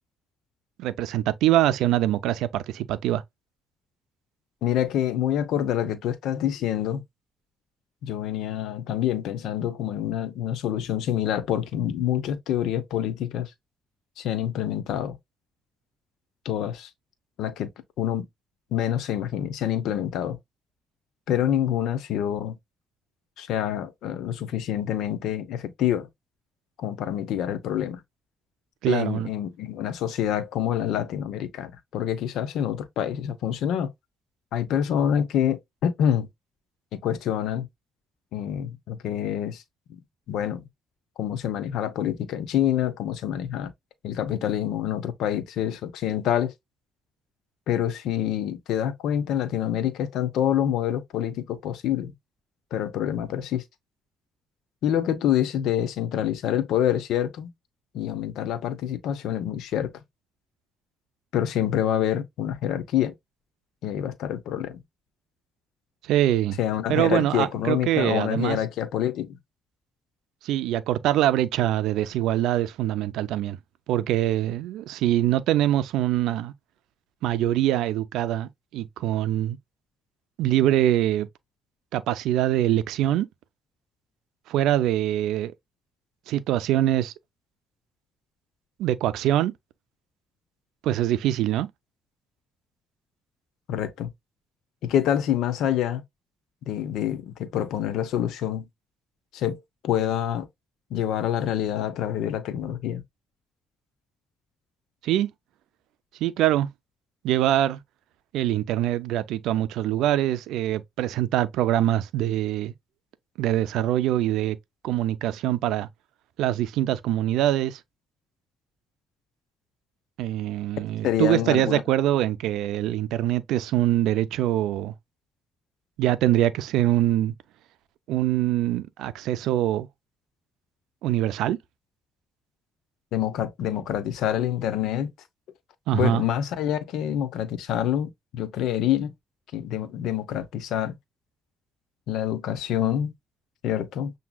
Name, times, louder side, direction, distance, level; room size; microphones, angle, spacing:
voice 1, 0.8-3.2 28.8-29.3 66.0-66.6 66.9-68.6 70.4-73.6 73.9-76.5 77.2-79.6 80.4-81.3 81.9-83.3 84.5-85.5 86.3-87.1 88.8-89.5 90.8-91.7 105.0-105.3 106.2-106.7 107.2-107.8 108.3-112.7 113.4-114.6 114.8-115.9 116.4-117.8 120.2-124.9 126.0-127.3 128.1-129.9 131.0-131.6 135.9-136.2, right 13 dB, 90° right, 0.4 m, -24 dB
voice 2, 4.6-7.0 8.0-13.5 14.2-15.2 16.4-16.9 17.4-17.7 18.0-18.3 18.7-20.4 21.3-22.5 23.4-26.1 26.8-28.0 28.9-33.9 34.5-36.3 36.9-37.7 38.3-39.6 39.9-40.0 40.3-40.6 41.2-43.7 44.0-46.5 47.7-52.1 52.7-53.6 54.8-57.5 57.9-59.9 61.3-63.1 63.8-64.8 66.6-69.4 93.7-94.1 94.8-96.0 96.7-98.7 99.3-100.5 100.9-103.0 121.0-121.8 133.1-135.1 135.9-139.1 139.5-141.0 142.1-143.1 143.6-144.1, left 10 dB, 85° left, 0.7 m, -26 dB
7.0 x 2.7 x 2.2 m
cardioid pair, 90°, 0 cm